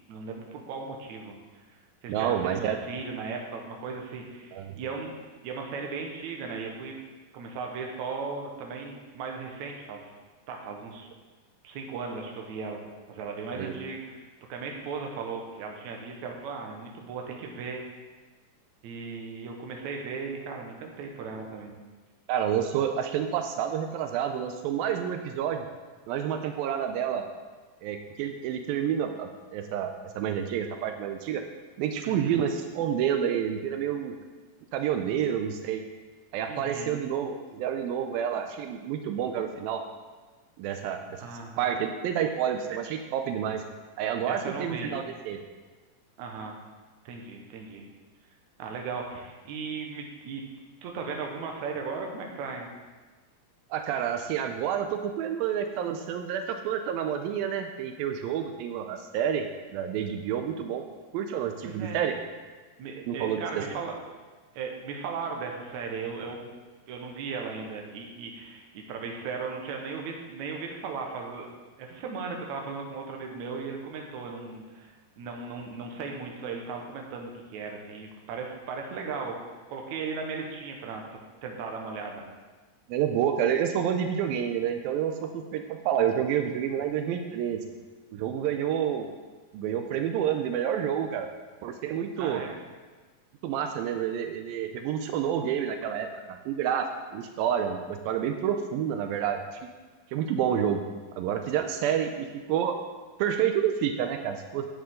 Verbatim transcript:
Não lembro por qual motivo. Vocês não, mas é filho na época, alguma coisa assim. É. E, é um, e é uma série bem antiga, né? E eu fui começar a ver só também mais recente, faz, tá, faz uns cinco anos acho que eu vi ela, mas ela veio mais antiga. Porque a minha esposa falou que ela tinha visto e ela falou, ah, muito boa, tem que ver. E eu comecei a ver e, cara, me encantei por ela também. Cara, lançou, acho que ano passado, retrasado, lançou mais um episódio, mais uma temporada dela. É, que ele, ele termina essa, essa mais antiga, essa parte mais antiga, meio que fugindo, se escondendo aí, ele vira meio um caminhoneiro, não sei. Aí apareceu de novo, fizeram de novo ela, achei muito bom, cara, o final dessa, dessa ah. parte, ele tem da hipótese, eu achei top demais. Aí agora você tem o final desse. Aham, entendi, entendi. Ah, legal. E, e tu tá vendo alguma série agora? Como é que tá, hein? Ah, cara, assim, agora eu tô acompanhando, né, que tá lançando The Last of Us, tá na modinha, né? Tem, tem o jogo, tem a série da H B O, muito bom. Curte esse tipo de é. série? Me, não falou disso assim. Fala, é, me falaram dessa série, eu, eu, eu não vi ela ainda. E, e, e pra ver se eu não tinha nem ouvido, nem ouvido falar. Faz, essa semana que eu tava falando com outro amigo meu e ele comentou, eu não, não, não, não sei muito, ele tava comentando o que, que era, assim, parece, parece legal. Coloquei ele na minha listinha pra tentar dar uma olhada. Ela é boa, cara. Eu sou fã de videogame, né? Então eu sou suspeito pra falar. Eu joguei o videogame lá em dois mil e treze. O jogo ganhou, ganhou o prêmio do ano de melhor jogo, cara. Por ser muito, ah, é. muito massa, né? Ele, ele revolucionou o game naquela época, cara. Com gráfico, com história, uma história bem profunda, na verdade. Achei, achei muito bom o jogo. Agora fizeram a série e ficou perfeito, não fica, né, cara? Se fosse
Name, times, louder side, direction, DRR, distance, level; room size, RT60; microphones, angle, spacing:
voice 1, 0.1-1.3 2.0-5.2 5.4-7.0 7.3-10.1 10.5-11.1 11.6-12.8 13.1-14.2 14.5-17.8 18.8-21.8 32.0-32.4 36.5-36.9 41.2-41.6 44.3-45.0 46.2-46.5 47.1-47.9 48.6-50.4 50.8-52.7 61.6-62.1 62.8-64.0 64.5-66.5 66.9-71.5 71.8-79.4 79.7-81.0 81.4-82.2 92.2-92.6, right 4 dB, 65° right, 1 dB, 2.2 m, -37 dB
voice 2, 2.1-2.8 4.5-4.8 13.6-13.8 22.3-25.7 26.1-27.3 27.8-31.4 31.8-34.1 34.7-35.8 36.3-39.8 40.6-41.2 41.6-43.6 44.0-45.4 53.7-59.5 59.7-60.8 61.1-62.1 63.1-63.6 82.9-87.6 88.1-89.1 89.5-91.3 91.6-92.4 93.4-99.7 100.1-100.8 101.2-102.8 103.2-104.7, right 9 dB, 85° right, 6 dB, 2.4 m, -29 dB
11.5 x 8.6 x 3.7 m, 1.3 s
omnidirectional pair, 4.2 m